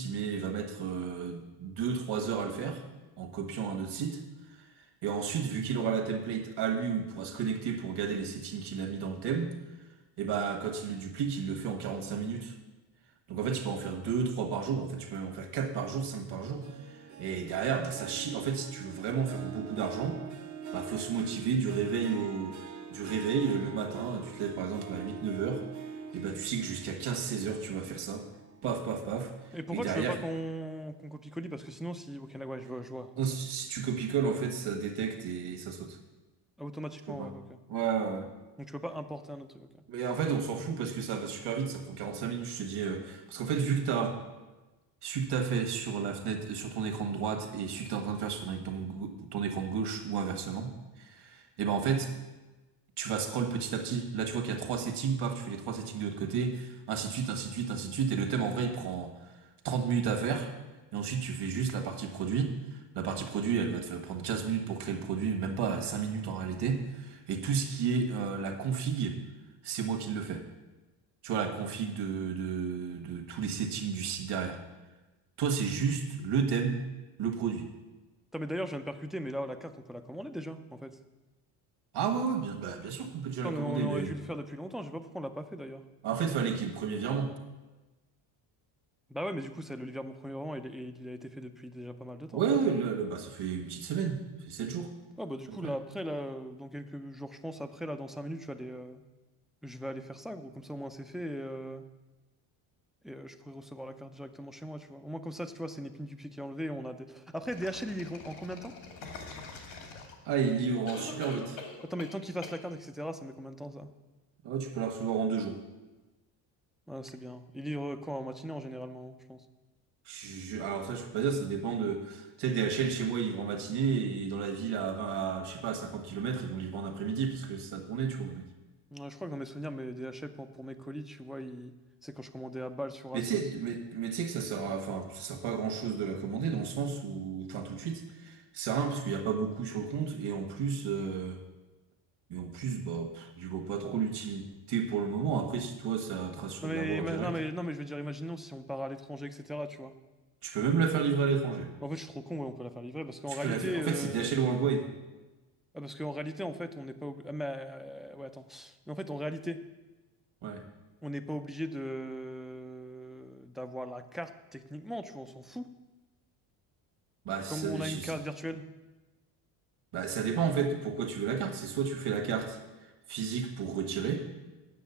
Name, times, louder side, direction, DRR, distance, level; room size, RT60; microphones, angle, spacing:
voice 1, 0.0-2.8 3.2-4.2 4.5-9.5 10.2-12.6 13.3-20.2 20.7-22.6 22.9-25.6 26.1-28.3 28.6-30.2 33.2-36.0 37.1-37.3 37.7-38.3 39.9-44.2 45.0-50.7 51.0-52.1 53.0-59.3 59.6-60.5 60.9-69.2 69.6-70.4 71.2-74.6 75.4-76.8 77.2-77.7 81.9-84.1 86.0-87.3 92.3-94.9 95.5-95.7 110.2-111.6 114.4-115.6 120.0-128.5 133.1-141.4 142.3-147.3 150.4-151.7 153.3-154.9 160.4-160.6 167.2-168.2 169.9-172.6 173.1-174.3, right 6 dB, 55° right, 4 dB, 1.5 m, -32 dB
Harp, 16.6-29.3 29.8-30.2 30.6-30.7, right 7 dB, 40° right, 0.7 m, -44 dB
voice 2, 29.5-33.2 36.6-37.6 38.6-39.7 78.3-81.0 83.4-85.8 89.1-92.6 95.2-99.0 99.6-101.8 103.0-108.7 111.8-113.9 116.9-119.4 128.9-131.8 132.0-133.4 146.6-149.9 151.8-154.5 155.7-159.6 161.0-165.7 167.5-168.7, equal, ahead, 8 dB, 0.4 m, -38 dB
sound 1, 107.5-110.4 110.9-112.2 112.4-112.6, left 4 dB, 85° left, 2.4 m, -44 dB
9.4 x 6.4 x 7.0 m, 1.1 s
cardioid pair, 125°, 47 cm